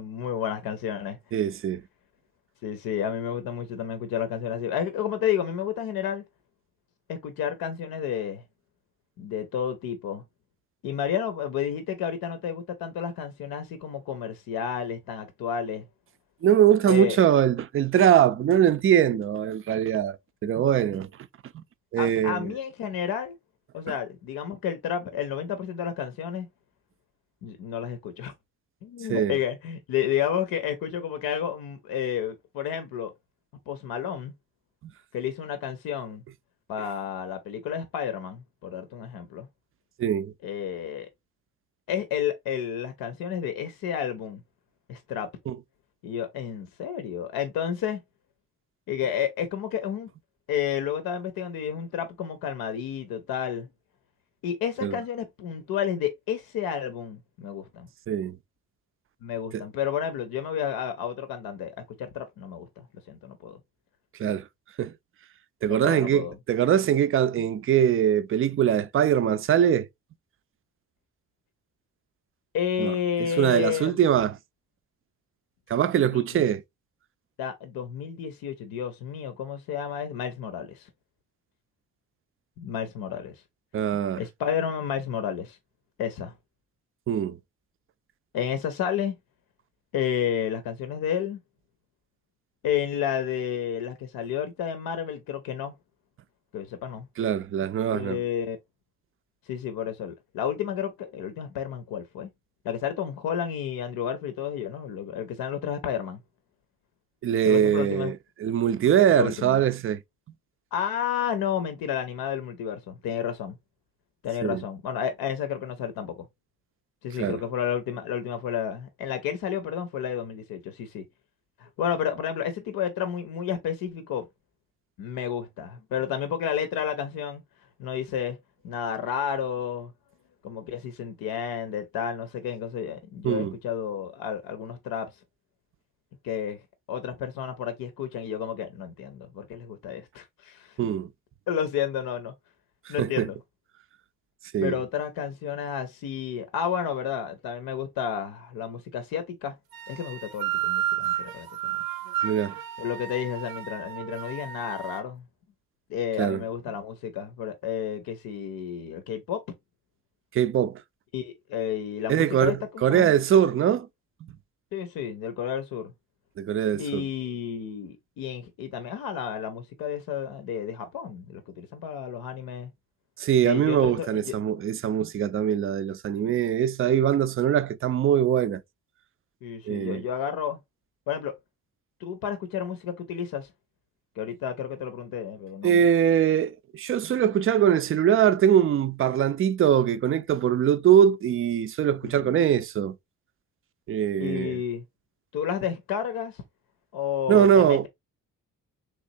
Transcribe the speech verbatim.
Muy buenas canciones. Sí, sí. Sí, sí, a mí me gusta mucho también escuchar las canciones así. Es que, como te digo, a mí me gusta en general escuchar canciones de, de todo tipo. Y Mariano, pues pues dijiste que ahorita no te gustan tanto las canciones así como comerciales, tan actuales. No me gusta Eh, mucho el, el trap, no lo entiendo en realidad, pero bueno. a, a Eh, mí en general, o sea, digamos que el trap, el noventa por ciento de las canciones y- no las escucho. sí, Oiga, di- digamos que escucho como que algo, mm, eh, por ejemplo, Post Malone, que él hizo una canción para la película de Spider-Man, por darte un ejemplo. sí. eh, es el, el- las canciones de ese álbum, Strap. Y yo, ¿en serio? Entonces, y que es, es como que es un... eh, luego estaba investigando y es un trap como calmadito, tal. Y esas Claro, canciones puntuales de ese álbum me gustan. sí. Me Te- gustan. Pero, por ejemplo, yo me voy a, a- a otro cantante a escuchar trap, no me gusta. Lo siento, no puedo. claro. ¿Te No acordás puedo, en no qué, puedo. te acordás en qué, ca- en qué película de Spider-Man sale? No, es una de las Eh, últimas. Capaz que lo escuché. da- dos mil dieciocho, Dios mío, ¿cómo se llama? Es Miles Morales. Miles Morales. Ah, Spider-Man Miles Morales. Esa. mm, En esa sale eh, las canciones de él. En la de las que salió ahorita de Marvel, creo que no. Que yo sepa, no. claro, las nuevas no. Eh, sí, sí, por eso. La última creo que... La última Spider-Man, ¿cuál fue? La que sale Tom Holland y Andrew Garfield y todos ellos, ¿no? Lo- El que salen los tres Spider-Man. Creo que esa fue la última. Le- el La multiverso, última. ahora sí. Ah, no, mentira, la animada del multiverso. Tenéis razón. Tenéis Sí, razón. Bueno, a, a esa creo que no sale tampoco. Sí, sí, creo claro. que fue la última. La última fue la... En la que él salió, perdón, fue la de dos mil dieciocho. Sí, sí. Bueno, pero por ejemplo, ese tipo de letra muy, muy específico me gusta. Pero también porque la letra de la canción no dice nada raro, como que así se entiende, tal, no sé qué. Entonces yo he Mm, escuchado al- algunos traps que otras personas por aquí escuchan y yo como que no entiendo, ¿por qué les gusta esto? mm. Lo siento, no, no, no entiendo. Pero Sí, otras canciones así... Ah, bueno, ¿verdad? También me gusta la música asiática. Es que me gusta todo el tipo de música en general, entonces no. mira, Es lo que te dije, o sea, mientras, mientras no digan nada raro, eh, a mí me claro. gusta la música. Pero, eh, que si el K-pop K-pop. y, eh, y la Es de música Cor- esta Corea del como... Sur, ¿no? Sí, sí, del Corea del Sur. De Corea del Sur. Y, y, en- y también, ajá, la, la música de, esa, de, de Japón, de los que utilizan para los animes. Sí, a Y mí yo me todo eso... gustan yo- esa, mu- esa música también, la de los animes. Esa, hay bandas sonoras que están muy buenas. sí, sí, yo, Eh, yo agarro... Por ejemplo, tú para escuchar música que utilizas, que ahorita creo que te lo pregunté, eh, pero no. eh, yo suelo escuchar con el celular, tengo un parlantito que conecto por Bluetooth y suelo escuchar con eso. Eh, ¿Y tú las descargas no, o te no, metes?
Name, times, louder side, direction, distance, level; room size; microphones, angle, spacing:
voice 1, 0.0-1.2 2.6-6.2 7.1-8.4 9.2-10.2 10.8-15.8 16.9-17.2 22.0-23.4 23.7-26.5 27.4-28.3 28.8-33.1 33.7-34.3 35.1-36.2 36.7-39.5 40.4-41.1 41.9-44.4 44.9-45.3 46.0-48.0 48.9-50.1 50.5-53.7 54.4-57.9 59.2-63.6 65.7-66.3 72.5-74.0 76.1-76.4 77.4-80.9 82.6-83.4 84.2-85.6 86.0-86.3 88.3-89.2 89.9-91.4 92.6-95.7 96.5-97.1 97.9-98.6 99.5-102.3 102.6-106.2 107.4-108.1 109.1-109.6 110.7-113.6 114.2-116.2 117.0-121.1 121.6-124.3 125.0-127.4 127.8-128.4 128.6-129.9 130.4-135.1 136.2-136.6 136.9-140.8 141.5-142.3 142.9-143.3 144.6-149.6 149.9-151.8 152.8-155.2 155.9-159.4 161.1-163.1 164.7-165.9 166.8-172.7 173.4-174.3 179.4-180.6 181.1-181.4 182.0-183.5 184.2-185.8 192.1-192.4 194.2-194.8 195.3-196.4 196.9-197.9, left 8 dB, 85° left, 0.6 m, -31 dB
voice 2, 1.3-1.8 16.4-21.1 21.5-21.6 21.9-22.5 29.1-29.4 40.0-40.3 45.5-45.6 54.8-55.0 58.1-58.4 59.5-59.6 64.2-64.5 64.8-64.9 65.6-69.9 72.8-74.4 75.7-76.6 83.7-84.2 87.1-87.4 97.2-98.2 107.2-110.0 114.4-114.6 117.1-117.4 133.2-133.5 140.8-141.1 142.9-143.3 144.5-144.8 152.2-152.5 156.2-156.4 160.3-160.8 162.1-163.9 164.2-164.3 166.4-167.0 173.2-178.6 179.7-180.0 185.6-193.0 193.9-194.6 197.3-197.9, right 9 dB, 40° right, 0.4 m, -22 dB
sound 1, 149.7-155.0, right 12 dB, 90° right, 0.6 m, -32 dB
3.4 x 3.1 x 2.6 m
cardioid pair, 75°, 35 cm